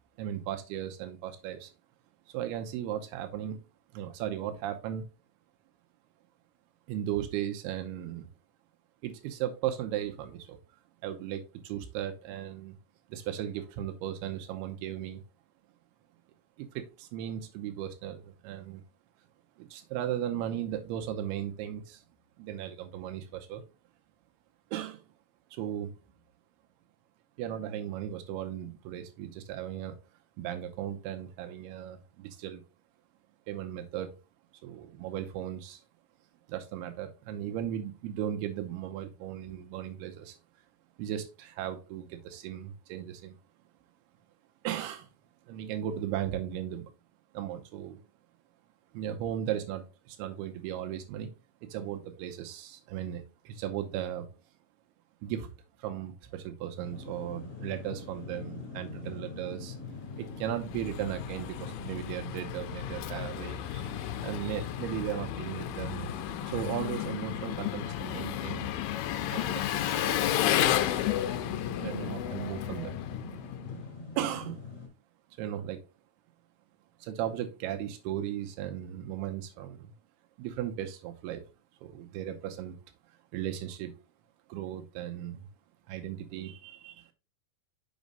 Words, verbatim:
I mean past years and past lives, so I can see what's happening, you know sorry, what happened in those days. And it's it's a personal diary for me, so I would like to choose that. And the special gift from the person if someone gave me, if it means to be personal, and it's rather than money, that those are the main things, then I'll come to money for sure. So we are not having money first of all in today's, we just having a bank account and having a digital payment method, so mobile phones, that's the matter. And even we, we don't get the mobile phone in burning places, we just have to get the sim, change the sim, and we can go to the bank and claim the b- amount. So in your home, that is not, it's not going to be always money, it's about the places, I mean it's about the gift from special persons or letters from them, handwritten letters. It cannot be written again because maybe they are dead or maybe they are far away, and may- maybe they are not living with them. So all those emotional content is the main thing that we have to remove from them. So you know, like such object carry stories and moments from different phases of life. So they represent relationship, growth, and identity.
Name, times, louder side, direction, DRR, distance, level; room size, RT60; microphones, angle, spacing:
voice 1, 0.2-1.7 2.3-3.6 3.9-5.1 6.9-8.3 9.0-10.6 11.0-12.8 13.1-15.2 16.6-18.8 19.6-22.0 22.4-23.6 24.7-25.0 25.5-25.9 27.4-30.0 30.4-32.6 33.5-34.1 34.6-35.8 36.5-40.4 41.0-43.3 44.6-45.1 45.5-46.9 47.3-48.0 48.9-51.3 51.6-54.3 55.2-55.5 55.8-59.8 60.2-63.9 64.2-66.1 66.5-68.7 69.3-70.3 71.8-73.0 74.2-74.7 75.4-75.8 77.0-79.9 80.4-81.5 81.8-82.8 83.1-83.9 84.5-85.5 85.9-87.1, right 11 dB, 90° right, 7 dB, 2.7 m, -36 dB
sound 1, 56.8-74.9, left 4 dB, 30° left, 2.8 m, -43 dB
Engine, 60.2-73.8, left 12 dB, 80° left, 2.2 m, -33 dB
6.1 x 5.3 x 3.7 m, 0.30 s
omnidirectional pair, 4.6 m